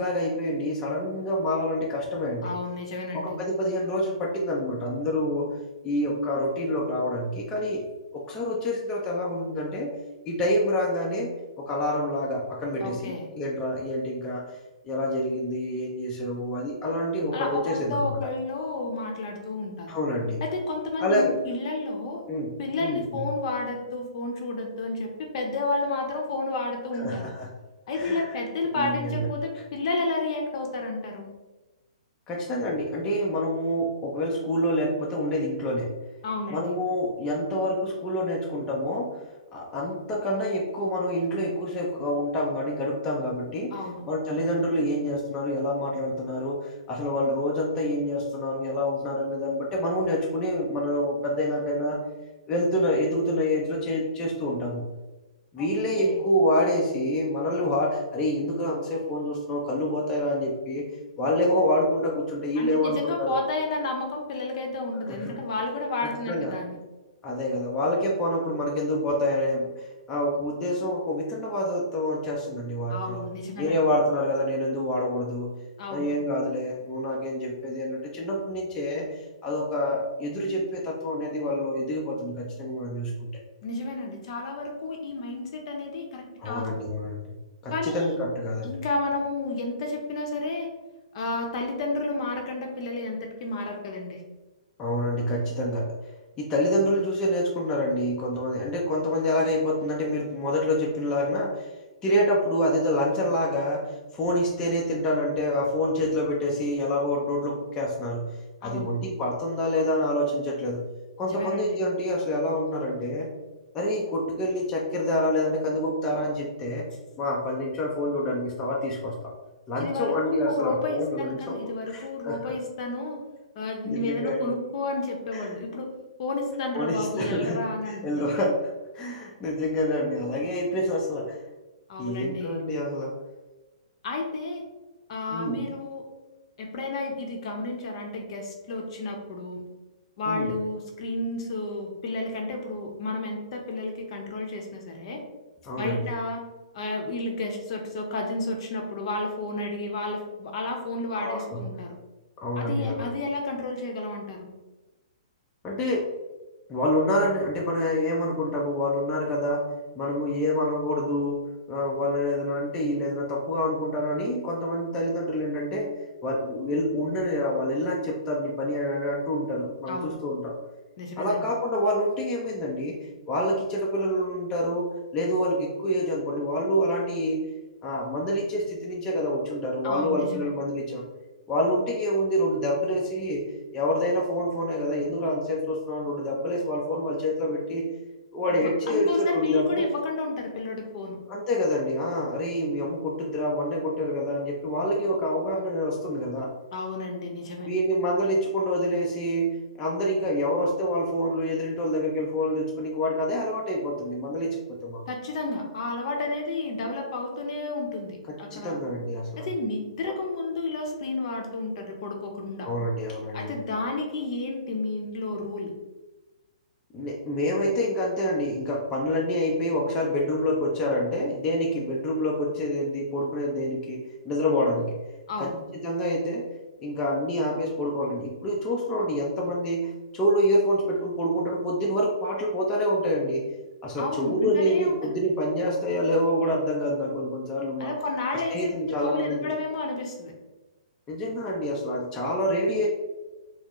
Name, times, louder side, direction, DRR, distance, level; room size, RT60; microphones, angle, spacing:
voice 1, 0.0-2.5 3.1-5.5 5.8-7.8 8.1-9.9 10.3-11.3 11.6-14.4 14.8-18.2 19.9-20.4 21.0-21.3 22.3-22.5 22.8-23.2 27.0-27.5 27.9-28.2 28.8-29.3 32.3-35.9 36.5-39.1 39.5-43.7 44.1-52.0 52.5-54.9 55.5-60.9 61.2-63.4 65.1-65.3 66.0-66.5 67.2-73.2 73.6-75.5 75.9-83.3 86.4-87.3 87.6-88.7 94.8-95.9 96.4-101.7 102.0-108.3 108.6-110.8 111.2-113.3 113.7-116.9 117.2-119.1 119.7-121.6 121.9-122.4 123.8-124.5 125.3-125.5 126.7-131.4 132.0-133.1 135.3-135.6 140.3-140.5 145.6-146.0 151.1-151.7 152.4-153.1 155.6-156.0 156.7-159.7 160.0-165.9 166.2-170.5 171.2-173.0 173.3-174.9 175.1-177.4 177.8-181.0 181.5-183.4 183.7-187.9 188.3-189.9 191.3-196.5 197.7-199.5 199.7-204.6 204.8-205.0 208.3-209.5 210.1-210.2 212.6-213.5 216.9-225.0 225.4-226.4 226.8-233.4 233.8-237.9 238.5-239.5 241.1-242.9, left 1 dB, 15° left, -4 dB, 0.5 m, -27 dB
voice 2, 2.4-3.4 12.8-13.3 17.3-19.9 20.4-22.2 22.6-27.3 27.9-31.3 36.2-36.6 43.7-44.0 55.6-55.7 55.9-56.2 62.6-66.7 72.9-73.8 75.8-76.1 83.6-86.8 87.7-88.2 88.6-90.7 91.1-94.2 108.6-108.9 111.2-111.9 119.8-123.2 123.5-125.9 126.2-128.2 131.9-132.6 134.0-134.6 135.1-136.0 136.6-139.6 140.2-145.2 145.8-146.4 146.7-151.9 152.6-154.5 169.9-170.2 171.0-171.4 179.8-180.5 188.5-191.2 196.7-197.7 205.1-208.8 209.4-212.7 213.3-215.7 225.3-225.6 234.0-235.1 237.8-238.7 239.0-240.3, left 2 dB, 50° left, 2 dB, 0.7 m, -31 dB
4.2 x 2.0 x 3.0 m, 1.1 s
hypercardioid pair, 145°, 4 cm